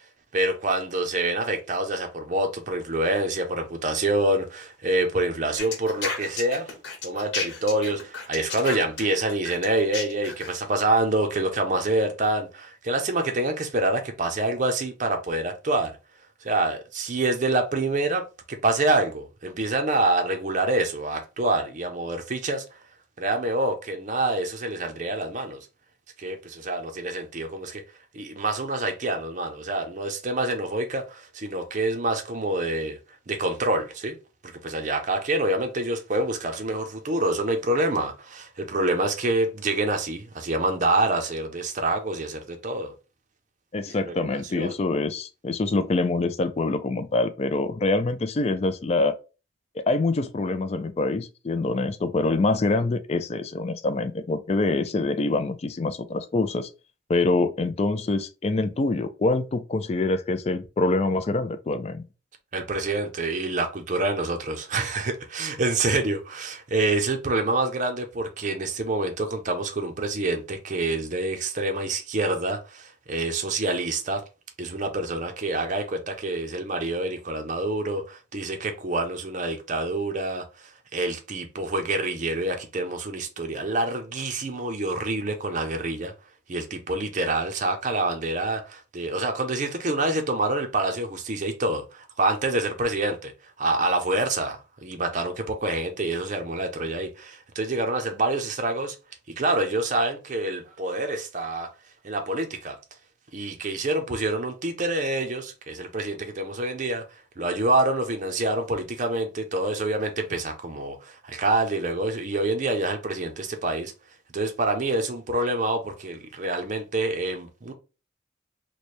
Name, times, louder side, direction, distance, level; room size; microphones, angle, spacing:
voice 1, 0.3-6.7 7.0-15.9 16.4-18.2 18.5-22.6 23.2-25.7 26.2-27.8 28.1-33.0 33.3-34.2 34.6-42.9 43.9-44.0 44.2-44.7 62.5-74.2 74.6-86.1 86.5-93.3 93.6-99.0 99.4-101.7 102.0-102.8 103.3-107.0 107.4-113.9 114.3-117.7, right 2 dB, 40° right, 0.5 m, -26 dB
sound 1, 5.6-10.6, left 4 dB, 60° left, 1.2 m, -32 dB
voice 2, 43.7-49.2 49.8-56.7 57.1-62.0, left 2 dB, 30° left, 0.3 m, -25 dB
3.2 x 2.1 x 4.1 m
head